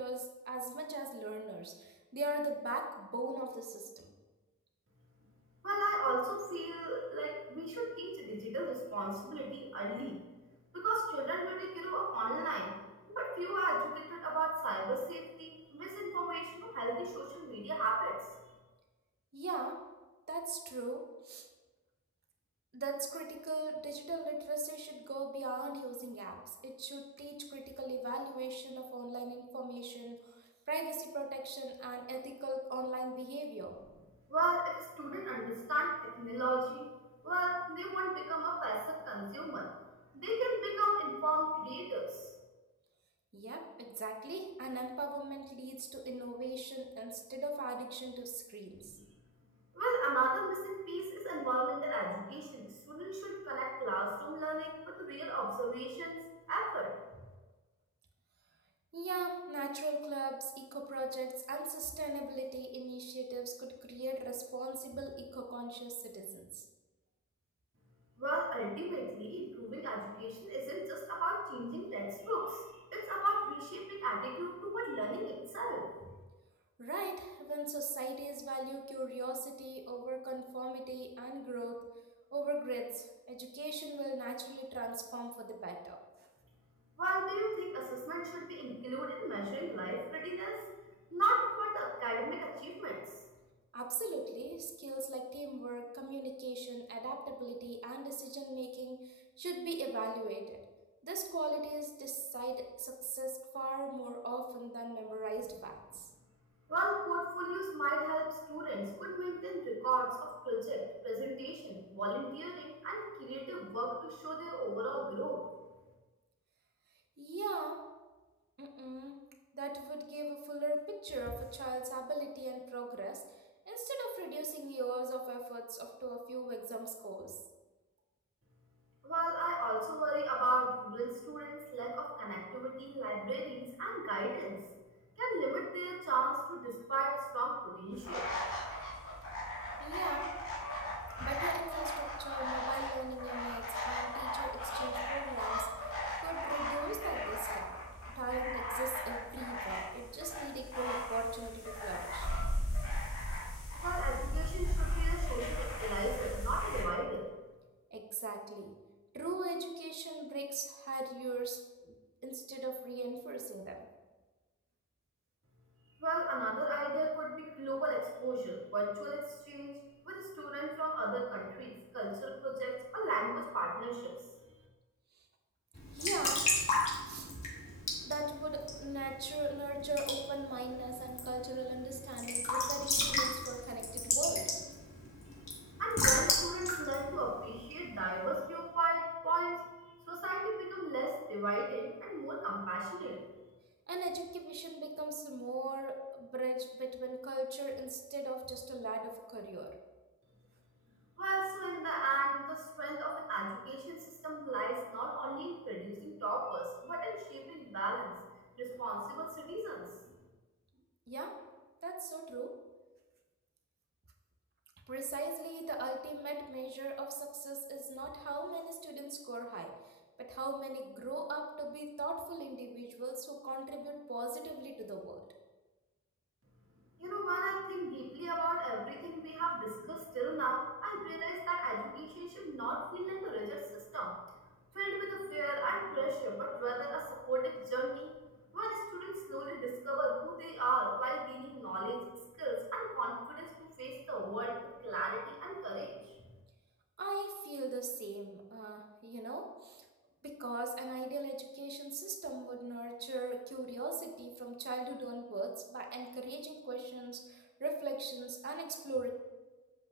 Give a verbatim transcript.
as much as learners. They are the backbone of the system. Well, I also feel like we should teach digital responsibility early because children today grow up online, but few are educated about cyber safety, misinformation, or healthy social media habits. Yeah, that's true. That's critical. Digital literacy should go beyond using apps. It should teach critical evaluation of online information, privacy protection, and ethical online behavior. Well, if students understand technology, well, they won't become a passive consumer. They can become informed creators. Yep, exactly. And empowerment leads to innovation instead of addiction to screens. Well, another missing piece is environmental education. Students should connect classroom learning with real observations, effort. Yeah, natural clubs, eco projects, and sustainability initiatives could create responsible, eco conscious citizens. Well, ultimately, improving education isn't just about changing textbooks. It's about reshaping attitude toward learning itself. Right, when societies value curiosity over conformity and growth over grades, education will naturally transform for the better. Well, do you think assessment should be included in measuring life readiness, not for the academic achievements? Absolutely, skills like teamwork, communication, adaptability, and decision making should be evaluated. These qualities decide success far more often than memorized facts. While portfolios might help students could maintain records of project, presentation, volunteering, and creative work to show their overall growth. Yeah, mm-mm, that would give a fuller picture of a child's ability and progress instead of reducing years of efforts up to a few exam scores. Well, I also worry about rural students' lack of connectivity, libraries, and guidance can limit their chance to despite strong potential. Yeah, better infrastructure, mobile learning units, and teacher exchange programs could reduce that distance. Talent exists everywhere. It just needs equal opportunity to flourish. Well, education should be a social equalizer, not a divider. Exactly. True education breaks barriers instead of reinforcing them. Well, another idea could be global exposure, virtual exchange with students from other countries, cultural projects, or language partnerships. Yeah, that would nurture, nurture open-mindedness and cultural understanding, preparing students for a connected world. And when students learn to appreciate diverse viewpoints, society becomes less divided and more compassionate. And education becomes more bridge between culture instead of just a ladder of career. Well, so in the end, the strength of an education system lies not only in producing toppers, but in shaping balanced, responsible citizens. Yeah, that's so true. Precisely, the ultimate measure of success is not how many students score high, but how many grow up to be thoughtful individuals who contribute positively to the world. You know, when I think deeply about everything we have discussed till now, I realize that education should not feel like a rigid system filled with fear and pressure, but rather a supportive journey where students slowly discover who they are while gaining knowledge, skills, and confidence to face the world with clarity and courage. I feel the same, uh, you know, because an ideal education system would nurture curiosity from childhood onwards by encouraging questions, reflections, and exploring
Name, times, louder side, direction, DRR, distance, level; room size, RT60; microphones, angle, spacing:
voice 1, 0.0-4.1 19.3-19.8 20.3-21.5 22.7-33.7 43.3-48.8 58.9-66.6 76.8-81.8 82.3-86.0 93.7-100.6 101.0-106.0 117.2-117.8 118.6-119.2 119.5-123.2 123.7-127.3 139.8-140.3 141.2-145.7 146.2-147.8 148.2-152.3 157.9-158.7 159.1-161.6 161.8-161.9 162.2-163.8 175.9-176.4 177.1-177.3 178.1-184.5 193.9-199.7 208.7-208.8 211.1-211.5 211.8-212.6 214.9-219.7 220.2-225.2 231.0-231.1 247.0-249.8 250.2-259.1, right 2 dB, 45° right, 3 dB, 0.8 m, -40 dB
voice 2, 5.6-10.2 10.7-12.7 13.1-18.2 34.3-36.9 37.2-39.7 40.1-42.3 49.7-56.2 56.5-56.9 68.2-72.6 72.9-75.8 87.0-90.6 91.1-93.0 106.7-115.4 129.0-134.6 135.2-138.3 153.8-157.3 166.0-174.1 185.8-189.6 190.1-193.2 201.2-208.1 208.6-209.8 227.0-234.1 234.7-238.1 238.5-242.0 242.4-245.9, right 2 dB, 65° right, -4 dB, 1.9 m, -36 dB
sound 1, 137.9-156.8, left 1 dB, 80° left, 2.1 m, -37 dB
Raindrop / Drip / Trickle dribble, 175.7-188.2, left 2 dB, 35° left, 1.4 m, -36 dB
8.0 x 7.5 x 2.4 m, 1.2 s
head